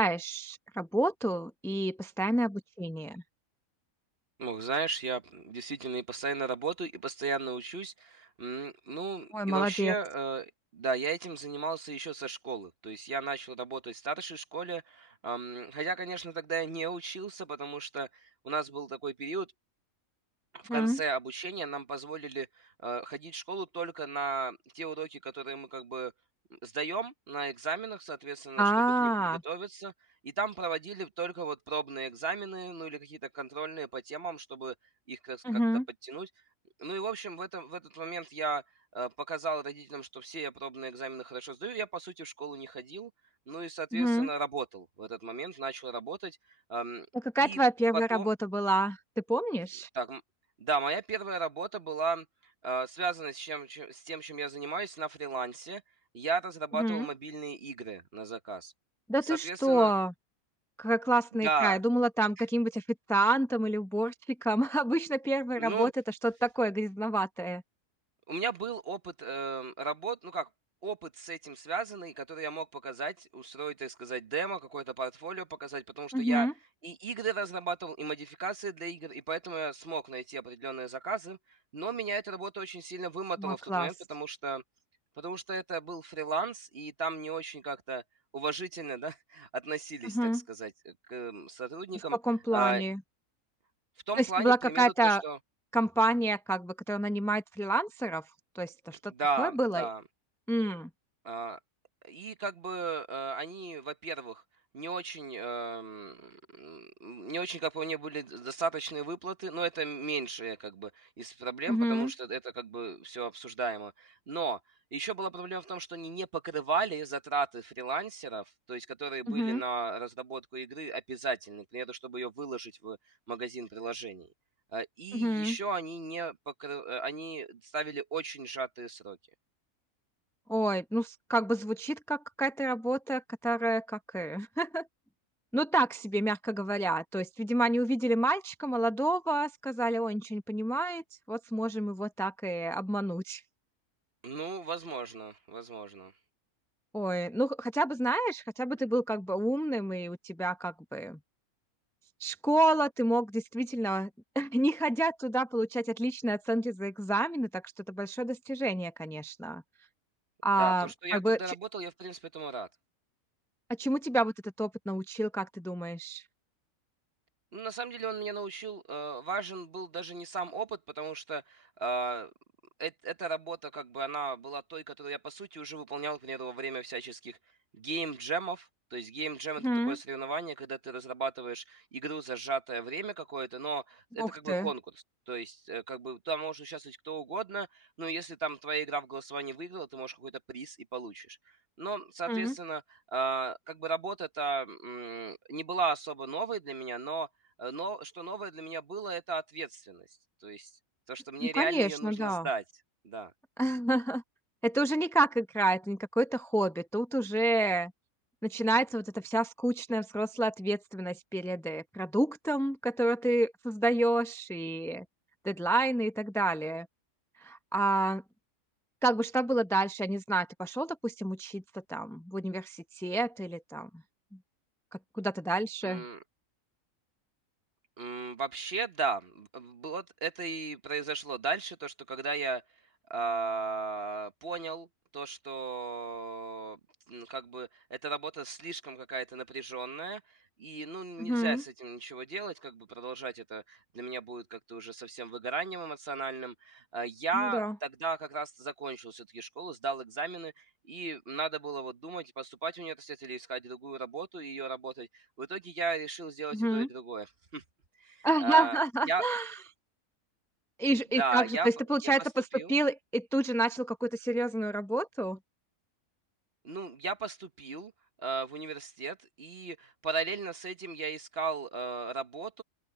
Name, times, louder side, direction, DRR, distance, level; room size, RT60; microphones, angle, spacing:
voice 1, 0.0-3.2 9.3-9.9 20.7-21.0 28.6-29.4 35.4-35.8 43.9-44.3 47.3-49.0 49.3-49.9 56.8-57.1 59.1-60.1 60.8-62.8 63.1-64.1 64.4-67.6 76.1-76.5 83.4-83.9 90.1-90.4 92.2-93.0 94.2-95.2 95.7-98.3 98.5-99.1 99.4-99.8 100.5-100.9 111.7-112.1 119.3-119.6 125.1-125.6 130.5-134.9 135.5-143.4 146.9-151.2 152.2-154.1 154.4-159.6 160.4-161.4 163.8-166.2 179.6-180.0 184.2-184.7 192.3-192.5 201.4-202.5 203.6-204.2 204.6-207.9 208.4-215.0 215.4-216.9 217.4-218.2 219.0-223.9 225.2-226.0 241.2-241.6 247.3-247.7 256.5-256.9 258.2-259.5 260.8-265.4, right 1 dB, 5° left, 0.3 m, -29 dB
voice 2, 4.4-19.5 20.5-26.1 26.6-28.7 29.0-29.1 29.4-29.9 30.2-34.7 35.1-35.6 36.0-36.3 36.8-38.6 38.9-43.1 43.5-46.4 46.7-47.1 47.4-47.6 47.9-48.3 49.9-50.2 50.6-52.3 52.6-55.8 56.1-58.7 59.2-59.9 61.4-61.8 65.6-65.9 68.3-70.5 70.8-76.5 76.8-81.4 81.7-84.6 85.2-88.0 88.3-92.2 92.5-92.8 94.1-95.4 99.1-100.0 101.2-101.6 102.0-104.4 104.7-114.6 114.9-123.0 123.3-124.3 124.7-129.2 144.2-146.1 160.6-162.7 167.5-172.3 172.8-177.4 177.8-184.8 185.3-191.4 191.8-197.3 197.6-200.0 200.4-200.7 201.1-202.6 203.0-203.3 225.8-226.2 228.0-232.6 233.1-234.9 235.1-236.8 237.1-240.2 240.6-257.6 258.0-258.8 259.0-259.3 261.2-261.7 262.0-262.3 262.5-262.7 266.6-267.9 268.2-272.6, right 5 dB, 45° right, 1.4 m, -36 dB
open air
omnidirectional pair, 1.5 m